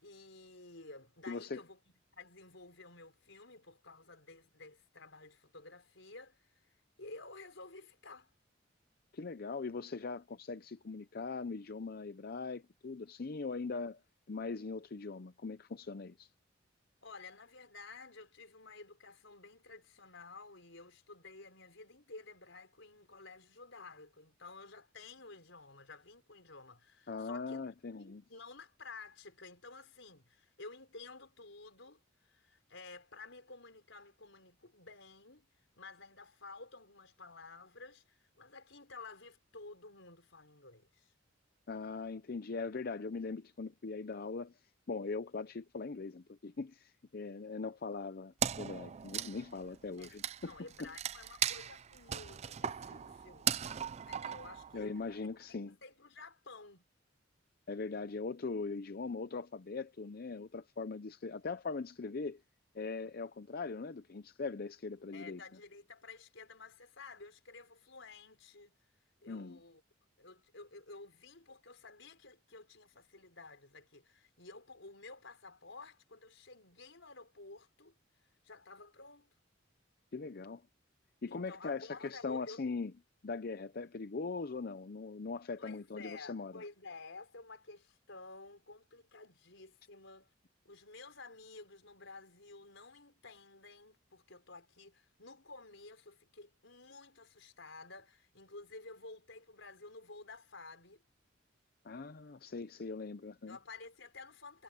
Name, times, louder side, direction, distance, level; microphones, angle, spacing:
voice 1, 0.0-1.8 2.1-8.3 17.0-27.6 28.0-35.5 35.7-41.1 50.0-50.2 50.4-53.5 53.9-55.3 55.8-56.8 65.1-68.8 69.2-69.8 70.2-77.9 78.4-79.3 81.3-82.6 85.6-90.3 90.7-101.0 103.5-104.6, left 3 dB, 70° left, 5.1 m, -52 dB
voice 2, 1.3-1.6 9.1-14.0 14.3-16.3 27.1-28.2 41.7-44.6 44.9-50.5 50.8-50.9 54.7-55.8 57.7-62.4 62.7-65.4 69.3-69.6 80.1-80.6 81.2-82.9 83.2-86.5 101.8-103.6, left 4 dB, 50° left, 0.6 m, -41 dB
Wood, 48.4-55.1, right 9 dB, 35° right, 0.4 m, -38 dB
head